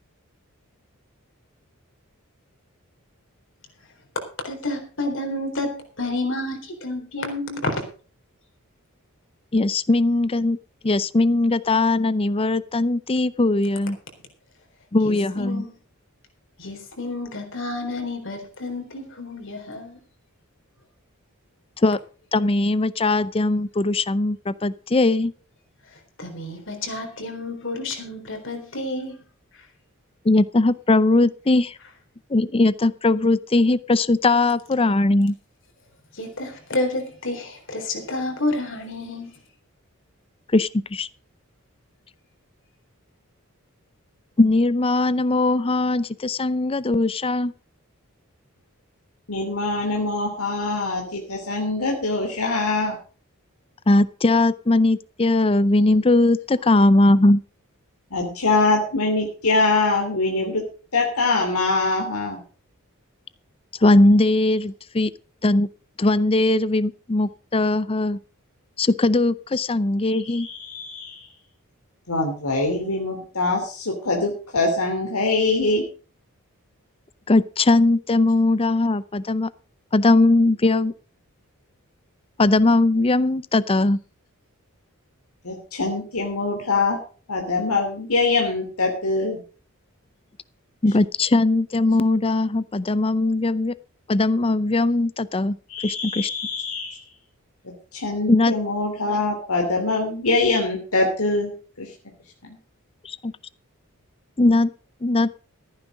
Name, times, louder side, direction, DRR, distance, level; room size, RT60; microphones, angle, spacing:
voice 1, 4.4-7.8 15.0-15.7 16.6-20.0 26.2-29.2 36.1-39.3, left 2 dB, 60° left, 4 dB, 4.0 m, -30 dB
voice 2, 9.5-10.6 10.8-14.0 14.9-15.6 21.8-22.0 22.3-25.3 30.2-31.8 32.3-35.3 40.5-41.1 44.4-47.5 53.9-57.4 63.8-65.1 65.4-65.7 66.0-68.2 68.8-70.5 77.3-79.5 79.9-80.9 82.4-84.0 90.8-93.7 94.1-95.6 95.8-96.3 98.3-98.5 103.0-103.3 104.4-104.7 105.0-105.3, left 2 dB, 25° left, 18 dB, 0.6 m, -19 dB
voice 3, 49.3-53.0 58.1-60.6 60.9-62.4 70.1-71.3 72.1-75.8 85.4-87.0 87.3-89.4 95.7-97.0 97.6-101.9 102.4-102.6, left 3 dB, 85° left, 1 dB, 3.0 m, -23 dB
14.5 x 9.8 x 5.1 m, 0.39 s
head